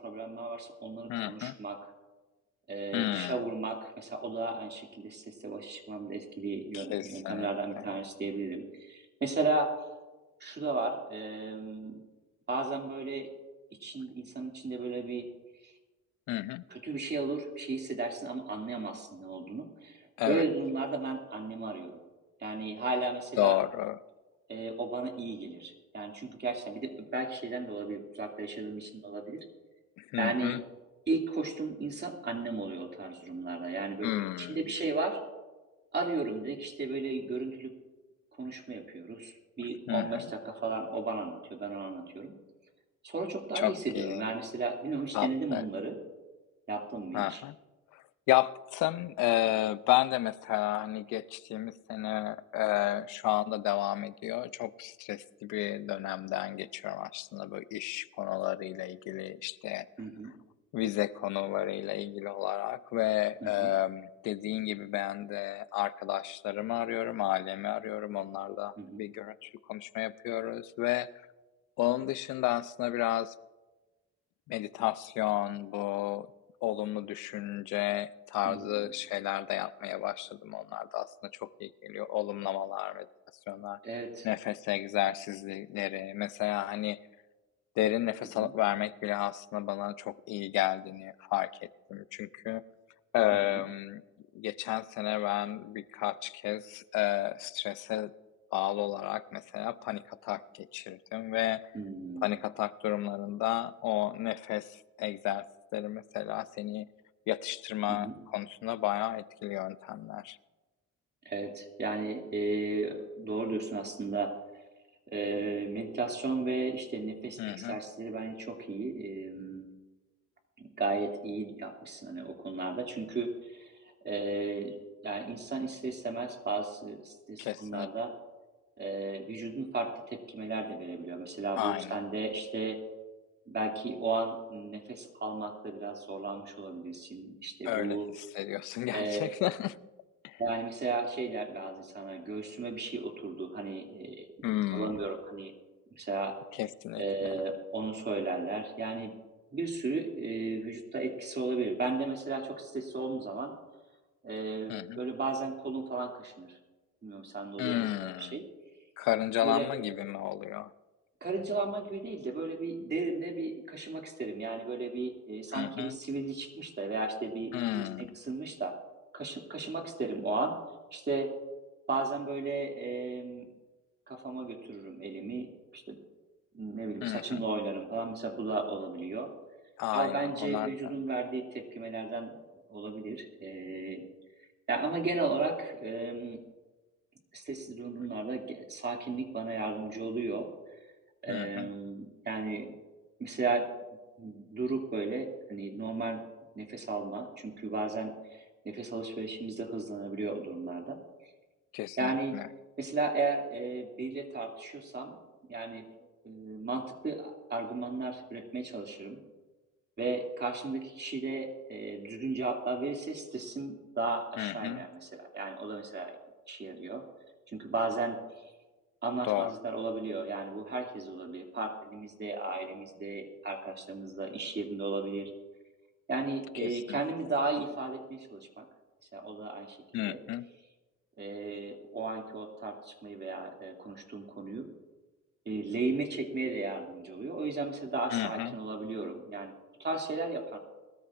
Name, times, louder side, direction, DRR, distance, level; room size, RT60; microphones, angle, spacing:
voice 1, 0.0-1.8 2.7-9.7 10.4-12.0 12.5-13.3 13.8-15.3 15.6-15.7 16.7-22.0 22.4-23.6 24.5-29.4 30.2-30.6 31.1-34.1 34.4-35.2 35.9-37.7 38.4-42.3 43.0-45.9 46.7-47.4 60.0-60.3 63.4-63.7 68.8-69.0 78.4-78.9 83.8-84.3 88.4-88.5 93.3-93.6 101.7-102.3 107.9-108.2 111.2-114.3 115.1-119.7 120.8-124.8 125.0-128.1 128.8-132.8 133.5-138.1 138.9-139.2 140.4-144.3 144.7-145.5 145.9-146.4 147.0-149.2 149.5-153.5 154.2-156.6 157.0-158.4 159.4-159.7 161.2-167.9 168.1-168.8 169.1-170.6 170.9-171.3 171.9-173.5 174.1-176.0 176.5-179.3 179.9-182.3 182.7-184.1 184.7-186.4 187.3-190.5 191.2-192.7 193.2-193.7 194.2-196.3 196.6-201.0 202.0-202.3 202.8-205.2 205.5-205.9 206.2-209.2 210.0-216.2 216.5-217.0 217.5-218.2 219.0-225.3 226.1-228.6 229.1-230.2 231.2-234.7 235.5-239.5 239.8-240.6, right 3 dB, 35° right, 1 dB, 2.6 m, -35 dB
voice 2, 1.1-1.6 2.9-3.4 6.7-7.5 7.8-7.9 16.3-16.6 20.2-20.4 23.4-24.0 30.0-30.6 34.0-34.6 39.9-40.3 43.5-44.2 45.1-45.6 47.1-47.6 47.9-59.9 60.7-71.1 71.8-73.3 74.5-76.3 76.6-81.1 81.4-83.1 83.5-83.8 84.2-87.0 87.8-91.5 91.9-92.6 93.1-94.0 94.3-98.1 98.5-101.7 102.2-105.5 105.7-106.9 107.3-110.4 117.4-117.8 127.4-127.9 131.6-132.0 137.6-139.8 140.2-140.4 144.4-144.9 146.6-147.0 154.7-155.0 157.6-158.4 159.0-160.7 165.5-166.0 167.5-168.1 177.0-177.4 179.8-180.9 191.3-191.7 201.7-202.5 214.4-214.8 219.2-219.5 226.6-227.0 229.9-230.5 238.1-238.5, left 15 dB, 90° left, 16 dB, 0.5 m, -32 dB
22.0 x 13.5 x 2.5 m, 1.2 s
cardioid pair, 90°, 30 cm